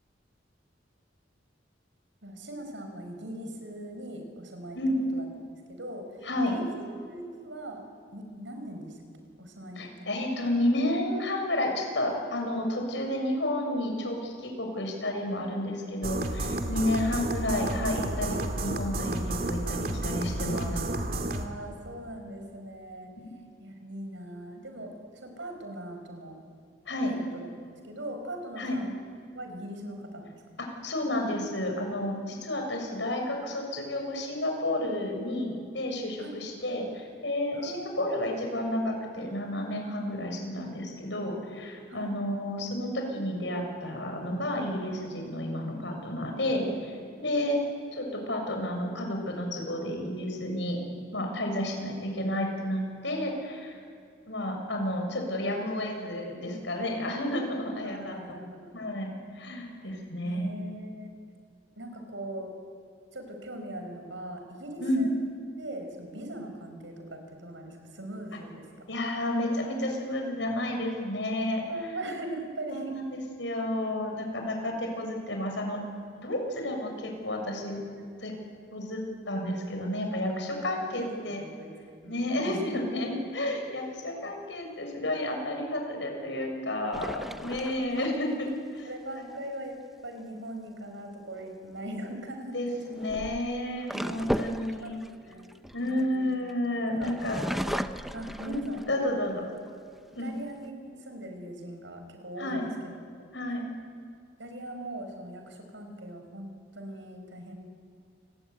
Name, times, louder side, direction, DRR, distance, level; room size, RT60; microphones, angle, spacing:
voice 1, 2.2-4.8 5.1-5.3 5.7-7.8 8.1-9.0 9.4-10.2 16.4-17.0 20.9-23.1 23.6-26.4 27.3-27.5 27.8-28.9 29.3-30.3 36.2-36.4 37.5-38.0 41.9-42.2 47.1-47.7 57.8-58.8 60.2-61.1 61.8-62.5 63.1-65.1 65.6-68.9 71.7-72.9 78.0-78.1 80.2-80.3 80.6-81.8 82.0-82.9 88.8-92.6 92.9-93.0 94.8-95.6 95.8-96.3 96.8-97.8 98.1-98.8 100.2-103.3 104.4-107.6, right 1 dB, 90° right, 5 dB, 5.6 m, -41 dB
voice 2, 9.8-20.8 23.2-23.3 26.9-27.1 28.6-28.8 30.8-47.6 47.9-50.8 51.1-53.8 54.3-58.2 58.7-60.5 64.8-65.0 68.9-71.6 72.7-75.8 76.2-77.8 78.2-78.3 78.7-79.0 79.3-81.4 82.1-88.5 88.8-88.9 89.2-89.3 92.5-95.0 95.7-97.4 98.4-99.4 100.2-100.3 102.4-102.6 103.3-103.7, left 1 dB, 75° left, 2 dB, 6.7 m, -31 dB
sound 1, 16.0-21.5, right 2 dB, 50° right, 2.2 m, -31 dB
sound 2, 86.9-88.5 91.5-91.8 92.8-96.5 97.0-99.1 99.7-99.8 100.1-100.7, equal, ahead, 0.7 m, -35 dB
28.5 x 21.0 x 9.6 m, 2.2 s
head